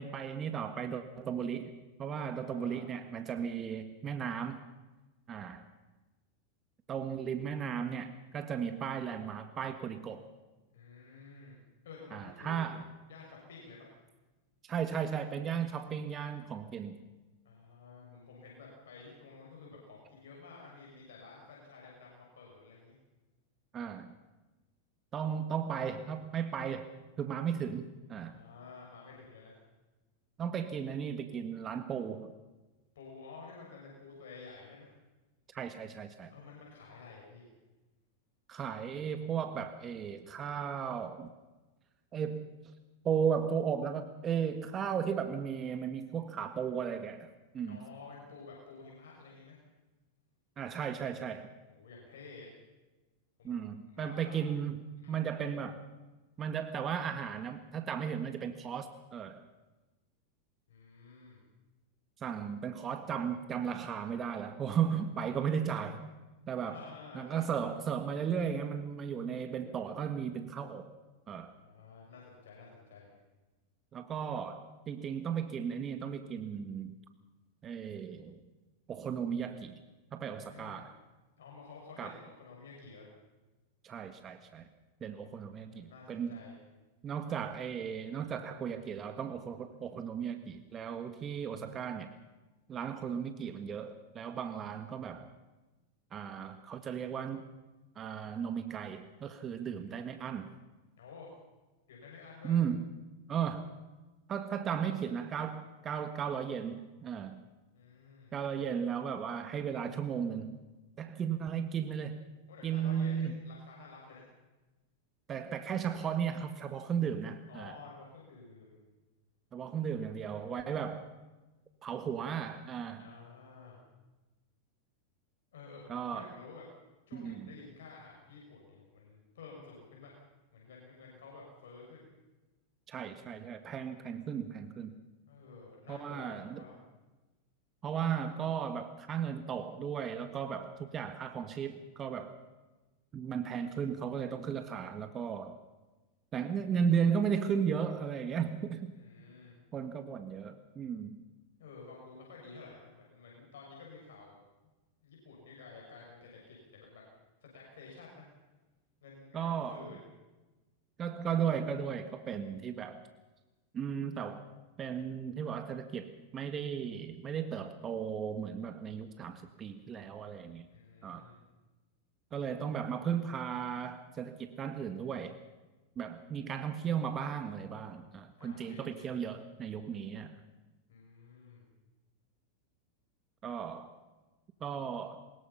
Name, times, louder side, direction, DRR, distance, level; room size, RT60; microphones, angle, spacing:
voice 1, 0.0-1.7 2.0-4.6 5.3-5.6 6.9-10.3 12.1-12.8 14.6-17.0 23.7-24.1 25.1-26.9 27.2-28.4 30.4-32.3 35.5-36.3 38.5-41.3 42.1-42.5 43.0-47.3 47.5-47.8 50.6-51.5 53.4-54.7 55.1-55.8 56.4-59.4 62.2-66.0 66.5-66.8 67.1-70.9 71.3-71.5 73.9-76.9 77.6-78.4 78.9-79.8 80.1-80.9 82.0-82.2 83.8-84.7 85.0-86.4 87.0-92.1 92.7-95.3 96.1-97.4 97.9-100.5 102.4-102.8 103.3-103.7 104.3-107.4 108.3-110.6 111.0-112.2 112.6-113.4 115.3-117.7 119.5-121.1 121.8-123.1 125.9-126.3 127.1-127.5 132.9-135.0 135.9-136.6 137.8-142.3 143.1-145.6 146.3-148.9 149.7-151.2 159.3-159.9 161.0-163.0 163.7-164.4 164.8-170.7 171.0-171.3 172.3-175.4 176.0-180.3 183.4-183.9 184.6-185.2, right 7 dB, 30° right, 8 dB, 1.7 m, -35 dB
voice 2, 2.3-2.8 10.7-12.8 13.1-13.9 17.4-23.0 28.2-29.6 32.9-34.9 36.3-37.5 47.6-49.6 51.7-52.5 53.4-54.4 55.0-55.3 60.7-61.4 66.6-67.6 71.5-73.1 80.4-80.8 81.4-83.1 85.2-86.6 101.0-101.3 101.9-102.6 104.7-105.1 107.7-108.3 112.5-114.3 117.5-118.8 123.0-123.8 125.5-126.6 127.1-130.2 130.5-132.1 135.3-136.8 148.9-149.5 151.6-154.3 155.0-157.0 157.4-158.2 159.0-160.0 170.7-171.4 176.0-176.6 178.4-179.1 180.9-181.7, left 4 dB, 80° left, -2 dB, 6.6 m, -51 dB
23.5 x 21.5 x 5.8 m, 1.1 s
hypercardioid pair, 115°, 0 cm